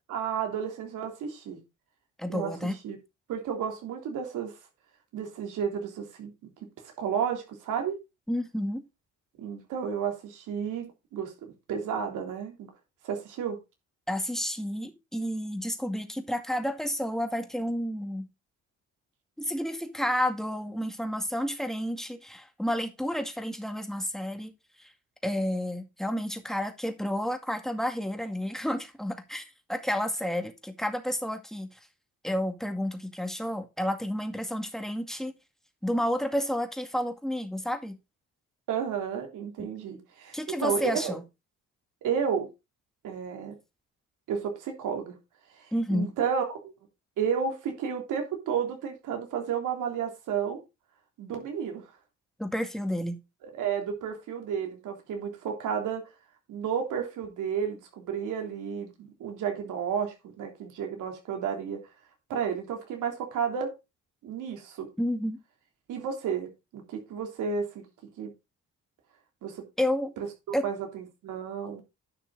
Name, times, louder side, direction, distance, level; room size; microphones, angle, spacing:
voice 1, 0.1-1.6 2.3-3.0 3.3-4.5 5.1-6.3 6.6-6.7 7.0-7.9 9.4-12.7 13.0-13.6 38.7-41.1 42.0-42.5 43.0-43.5 44.3-45.2 45.6-46.7 47.2-50.6 51.2-51.8 53.4-56.0 56.5-61.8 62.3-63.7 64.2-64.9 65.9-67.8 68.2-68.3 69.4-69.6 70.2-71.8, right 7 dB, 85° right, 3.4 m, -32 dB
voice 2, 2.2-2.8 8.3-8.8 14.1-18.3 19.4-24.5 25.2-31.7 32.2-35.3 35.8-38.0 40.3-41.2 45.7-46.1 52.4-53.2 65.0-65.4 69.8-70.1 70.5-70.7, equal, ahead, 2.1 m, -30 dB
10.5 x 6.1 x 4.1 m
cardioid pair, 90°, 30 cm